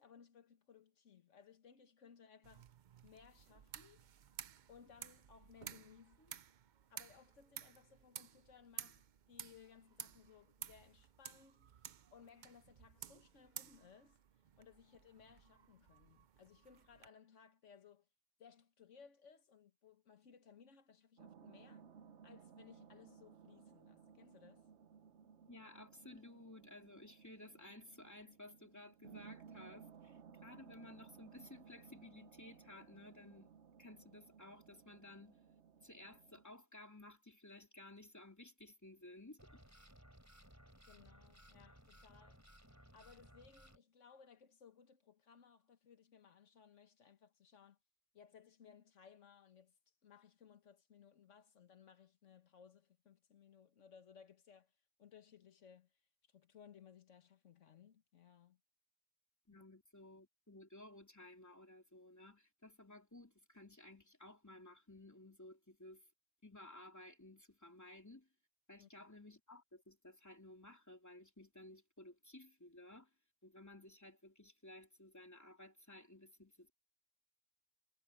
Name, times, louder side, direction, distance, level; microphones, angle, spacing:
voice 1, 0.0-2.7 3.0-4.1 4.7-6.4 6.9-14.2 14.6-18.1 18.4-21.8 22.2-24.6 40.9-42.5 42.9-47.8 48.1-49.7 50.0-54.7 55.0-55.9 56.3-58.6 68.8-68.9, left 7 dB, 90° left, 1.7 m, -62 dB
sound 1, 2.4-17.1, right 8 dB, 50° right, 0.6 m, -54 dB
sound 2, 21.2-36.4, right 7 dB, 70° right, 1.2 m, -60 dB
voice 2, 25.5-33.5 33.8-35.4 35.8-39.6 59.5-66.1 66.4-68.3 68.7-73.1 73.4-76.7, left 1 dB, 15° left, 3.2 m, -57 dB
sound 3, 39.4-43.8, equal, 15° right, 4.8 m, -61 dB
omnidirectional pair, 1.2 m